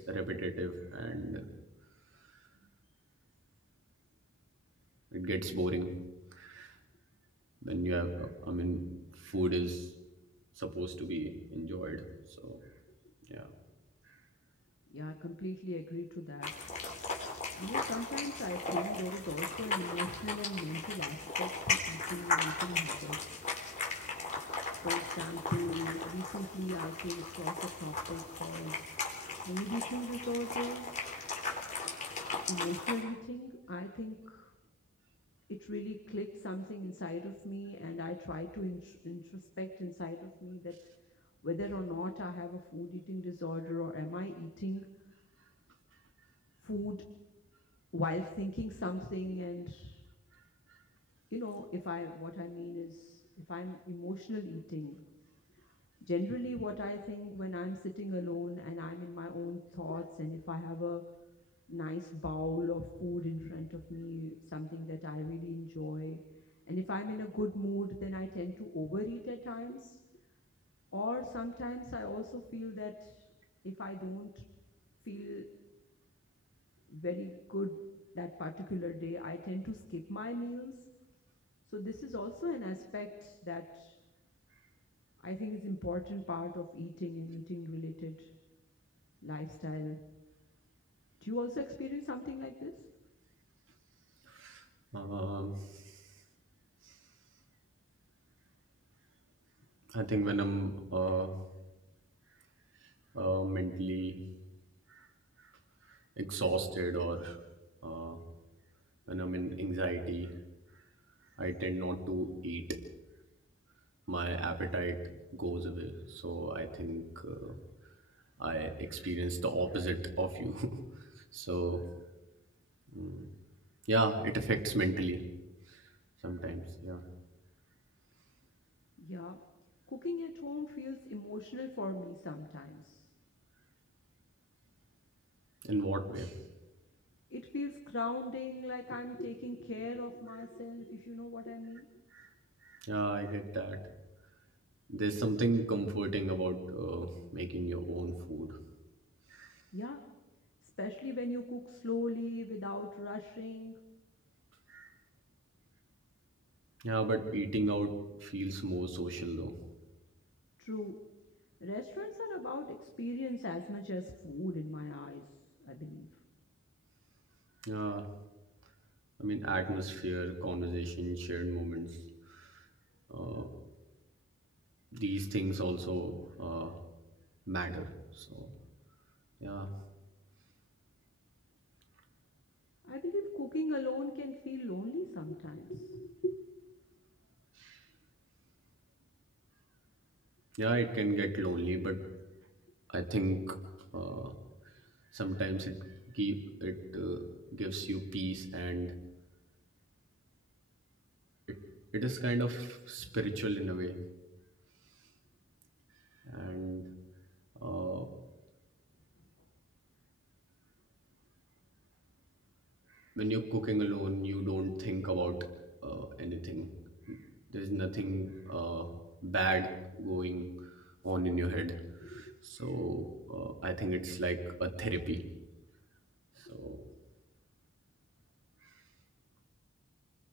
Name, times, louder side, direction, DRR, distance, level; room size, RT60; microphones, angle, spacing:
voice 1, 0.0-1.4 5.1-6.0 6.4-6.7 7.6-8.8 9.2-9.9 10.6-12.0 12.4-12.6 13.3-13.5 94.3-94.6 94.9-95.8 99.9-101.3 103.1-104.2 105.9-107.4 107.8-108.2 109.1-110.3 111.4-112.8 114.1-117.6 118.4-120.8 121.3-121.8 122.9-123.3 123.9-125.2 125.7-125.8 126.2-127.0 135.6-136.3 142.1-142.3 142.6-143.8 144.9-148.6 149.3-149.5 154.7-154.9 156.8-159.5 167.6-168.1 169.2-172.0 172.3-172.6 173.1-173.5 174.9-176.8 177.5-177.9 178.1-178.5 179.4-179.7 187.6-187.8 190.6-192.0 192.9-193.6 193.9-194.3 195.1-195.8 196.1-197.3 197.5-199.0 201.5-201.6 201.9-204.0 206.2-206.9 207.6-208.1 213.2-215.5 215.8-216.7 217.1-217.2 217.5-218.9 219.2-220.7 221.0-221.8 222.1-225.2 226.4-226.8, right 2 dB, 90° right, 5 dB, 2.6 m, -34 dB
voice 2, 14.9-16.7 17.5-23.4 24.8-28.7 29.4-31.1 32.5-34.5 35.6-40.8 41.4-44.9 46.6-47.0 47.9-50.0 51.3-53.2 53.5-55.0 56.1-61.0 61.7-66.2 66.7-70.0 70.9-73.2 73.6-74.4 75.0-75.5 76.9-77.8 78.1-80.7 81.7-83.9 85.2-88.3 89.2-90.0 91.2-92.7 129.0-129.4 129.9-133.0 137.3-141.9 149.7-150.0 150.8-153.7 160.6-161.0 161.6-165.3 165.6-166.1 182.8-186.4 222.0-222.3, left 1 dB, 70° left, 5 dB, 1.6 m, -39 dB
sound 1, 16.4-33.0, left 3 dB, 35° left, 3.6 m, -37 dB
28.0 x 21.5 x 5.3 m, 1.0 s
head